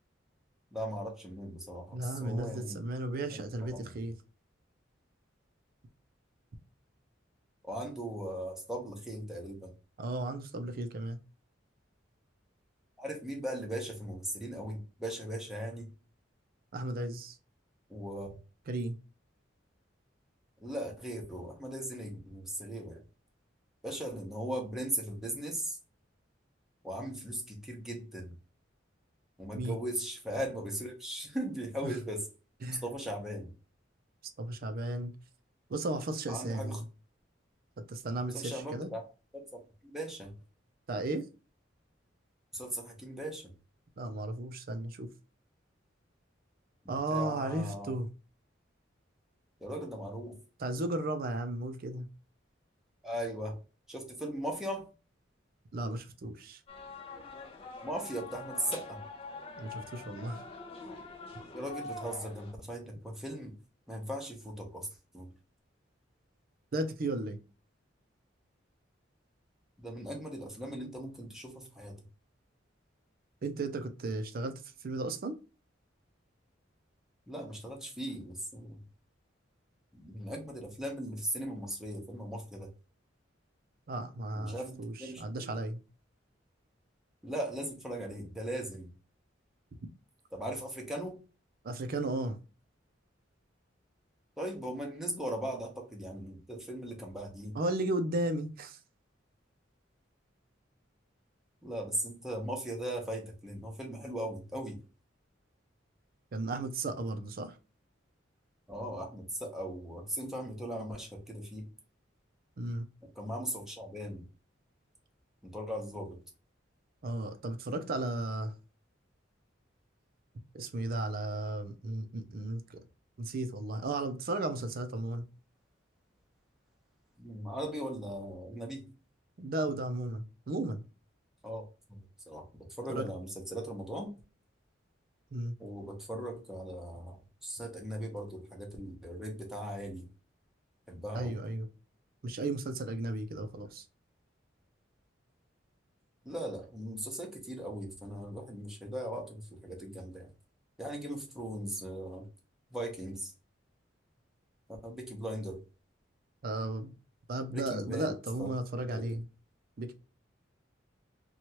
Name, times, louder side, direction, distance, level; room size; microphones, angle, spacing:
voice 1, 0.7-2.8 3.3-3.4 3.7-3.9 7.6-9.7 13.0-15.9 17.9-18.4 20.6-23.0 23.8-25.8 26.8-28.3 29.4-32.2 32.8-33.5 36.3-36.8 38.3-39.0 39.3-40.3 42.5-43.5 46.8-47.9 49.6-50.4 53.0-53.6 53.9-54.9 57.8-59.0 61.5-63.5 63.9-64.9 65.1-65.3 69.8-72.0 77.3-78.8 79.9-82.7 84.3-85.5 87.2-88.9 90.3-91.2 94.4-97.6 101.6-104.8 108.7-111.7 113.2-114.2 115.4-116.2 127.2-128.9 131.4-131.6 131.9-132.4 132.8-134.1 135.6-140.1 140.9-141.4 146.2-150.3 150.8-152.3 152.7-153.3 154.8-155.6 157.5-158.1 158.4-158.5 158.9-159.1, right 1 dB, ahead, 0.8 m, -38 dB
voice 2, 1.9-4.1 10.0-11.2 16.7-17.4 18.7-19.0 29.5-29.8 31.8-31.9 32.6-32.8 34.4-35.1 35.7-36.8 37.9-38.9 40.9-41.2 44.0-45.1 46.9-48.1 50.6-52.1 55.7-56.6 59.6-60.4 66.7-67.4 73.4-75.3 83.9-85.8 91.6-92.4 97.5-98.8 106.3-107.6 112.6-112.9 117.0-118.5 120.5-122.8 123.2-125.3 129.4-130.8 132.9-133.1 135.3-135.5 141.1-141.7 142.2-143.8 156.4-156.9 157.3-159.3 159.8-159.9, right 2 dB, 50° right, 0.5 m, -35 dB
short walk in medina marrakesh, 56.7-62.5, left 3 dB, 30° left, 0.5 m, -45 dB
2.9 x 2.3 x 2.8 m
head